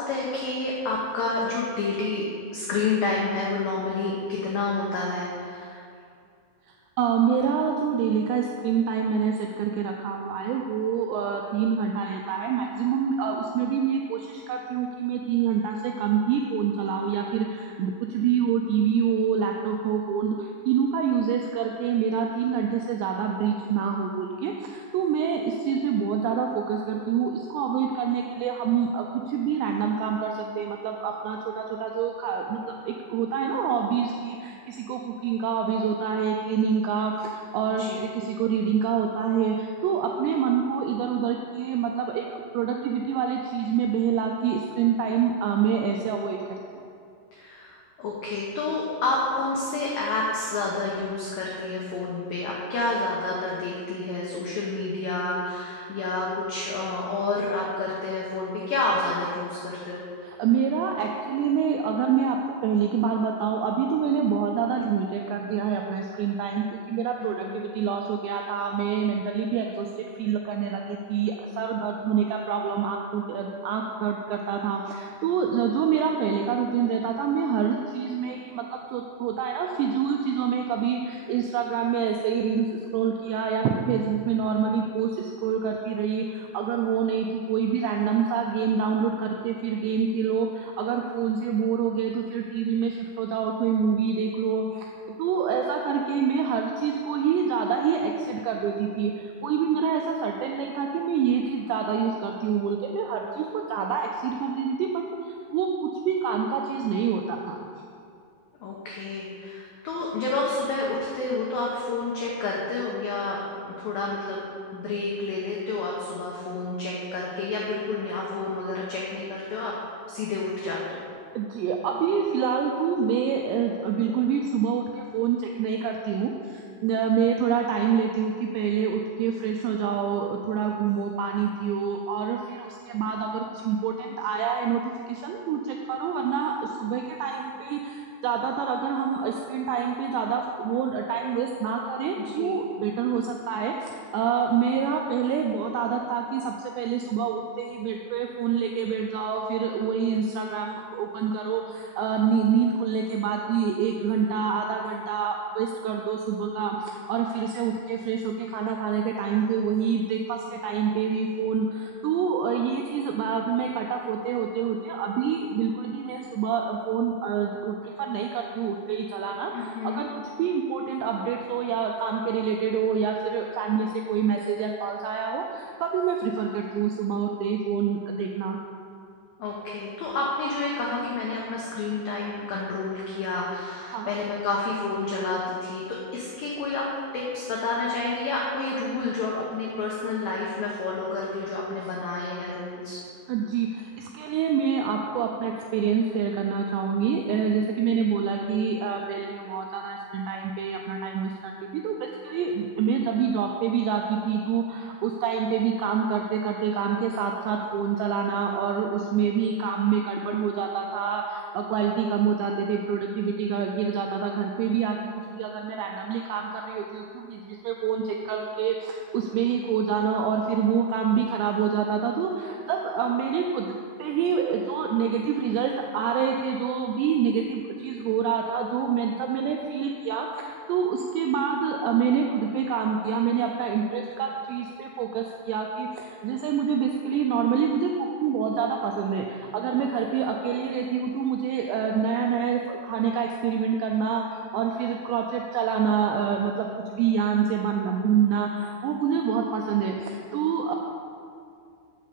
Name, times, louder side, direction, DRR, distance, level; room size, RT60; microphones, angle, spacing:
voice 1, 0.0-2.3 2.5-5.8 37.8-38.0 47.3-60.0 67.4-67.7 108.6-114.4 114.7-119.8 120.1-121.0 142.2-142.5 169.5-170.0 179.4-186.9 187.1-193.0 239.8-239.9, left 3 dB, 85° left, -3 dB, 2.0 m, -29 dB
voice 2, 7.0-42.3 42.5-46.4 60.2-94.9 95.2-107.6 121.4-178.6 183.9-184.1 193.3-215.0 215.3-250.8, right 7 dB, 85° right, 2 dB, 2.5 m, -26 dB
8.5 x 6.5 x 6.7 m, 2.4 s
omnidirectional pair, 5.5 m